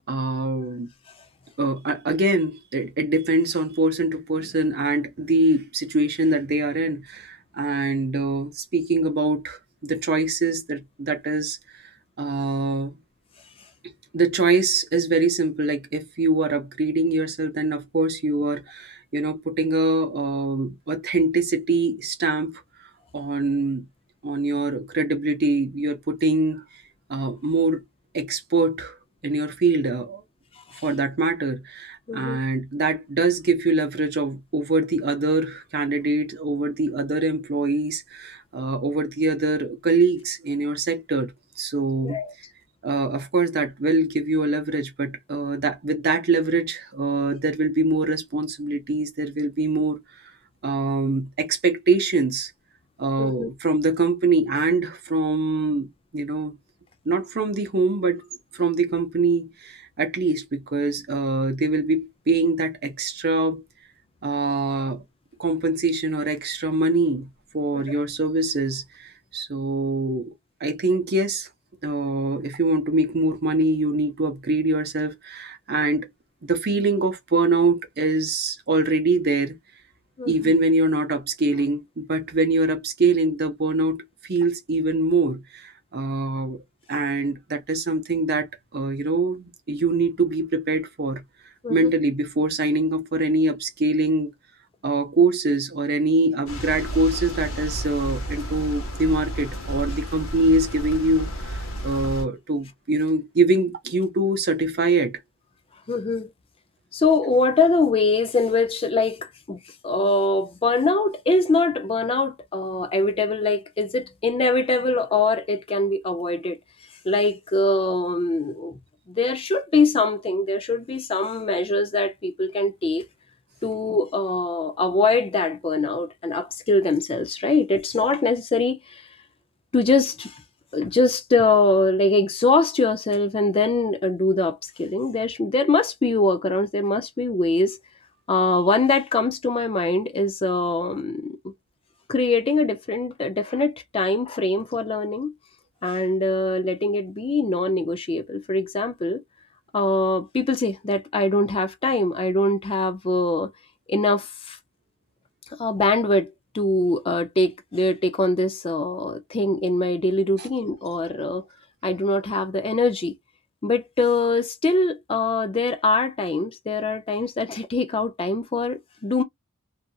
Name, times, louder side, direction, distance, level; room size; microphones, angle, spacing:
voice 1, 0.1-0.9 1.6-11.6 12.2-13.0 13.8-22.6 23.1-23.9 24.2-26.6 27.1-27.8 28.1-29.0 29.2-30.2 30.8-41.3 41.6-42.2 42.8-50.0 50.6-52.5 53.0-56.6 57.1-58.2 58.6-63.6 64.2-65.0 65.4-70.3 70.6-71.5 71.8-76.1 76.4-79.6 80.3-86.6 86.9-91.2 91.7-94.3 94.8-105.2 160.4-160.5 160.9-161.1, right 2 dB, 45° right, 0.7 m, -23 dB
voice 2, 32.1-32.4 42.0-42.3 53.2-53.5 67.7-67.8 80.2-80.5 91.6-91.9 105.9-106.3 106.9-116.6 117.0-118.8 119.1-123.0 123.6-129.1 129.7-130.4 130.7-137.8 138.3-141.4 142.1-145.3 145.8-149.2 149.7-153.5 153.9-154.6 155.6-161.4 161.8-163.1 163.6-169.2, left 2 dB, 25° left, 0.4 m, -23 dB
sound 1, 96.5-102.2, right 1 dB, 65° left, 1.3 m, -31 dB
2.7 x 2.4 x 2.3 m
head